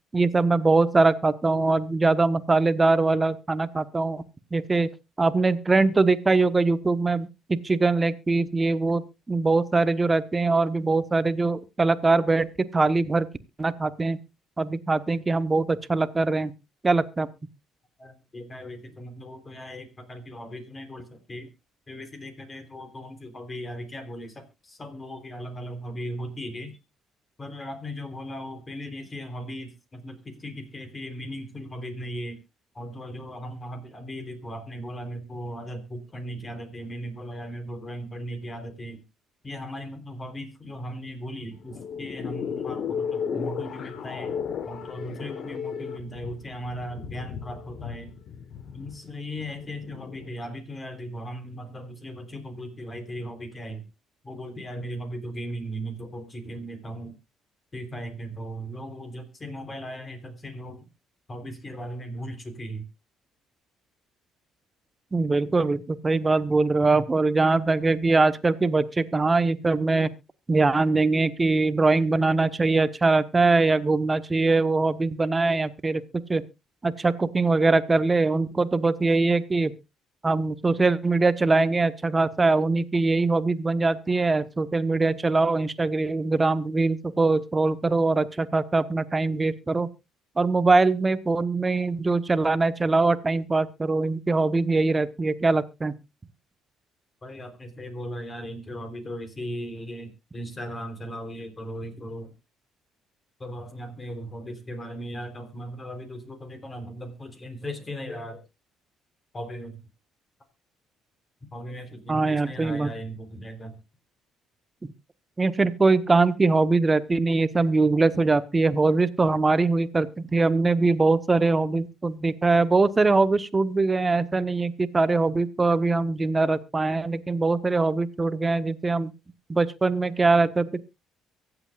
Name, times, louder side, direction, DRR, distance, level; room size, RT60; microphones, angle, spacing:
voice 1, 0.1-4.2 4.5-4.9 5.2-12.5 12.7-13.3 13.6-14.2 14.6-16.5 16.8-17.3 65.1-70.1 70.5-76.0 76.3-76.4 76.8-79.7 80.2-89.9 90.4-95.9 112.1-112.9 114.8-114.9 115.4-129.1 129.5-130.8, right 3 dB, 25° right, 14 dB, 1.0 m, -22 dB
voice 2, 18.0-21.5 21.9-26.8 27.4-32.4 32.7-39.0 39.4-44.4 44.7-48.2 48.7-53.8 54.2-57.1 57.7-60.9 61.3-62.9 97.2-102.3 103.4-108.4 109.3-109.8 111.5-113.8, equal, 30° left, 6 dB, 3.5 m, -37 dB
sound 1, 41.5-50.3, left 7 dB, 55° left, 1.1 m, -34 dB
23.5 x 8.1 x 2.5 m, 0.25 s
hypercardioid pair, 60°, 0 cm